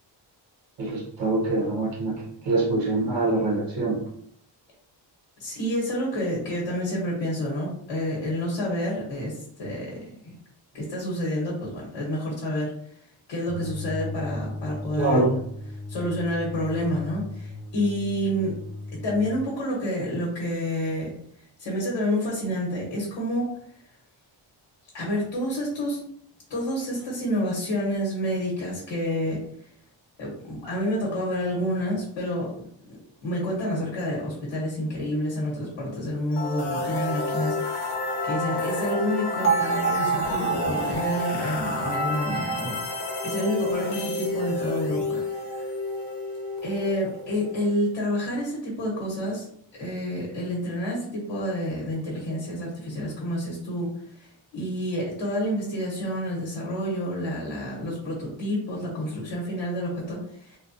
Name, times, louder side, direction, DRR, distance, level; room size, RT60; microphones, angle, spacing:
voice 1, 0.8-4.0 15.0-15.3, right 2 dB, 70° right, -2 dB, 1.1 m, -24 dB
voice 2, 5.4-10.3 10.7-12.7 13.3-15.3 15.9-18.6 19.0-21.1 21.6-23.5 24.9-26.0 26.5-29.4 30.2-32.5 33.2-45.2 45.5-45.7 46.6-49.5 49.8-53.9 54.2-60.6, equal, 90° left, -4 dB, 1.1 m, -29 dB
sound 1, 13.5-19.4, left 2 dB, 5° left, 1.1 m, -36 dB
sound 2, 36.3-48.1, left 2 dB, 60° left, 0.8 m, -30 dB
Bell, 39.4-43.5, right 7 dB, 30° left, 0.4 m, -29 dB
3.1 x 2.2 x 2.6 m, 0.67 s
wide cardioid pair, 155°, 45 cm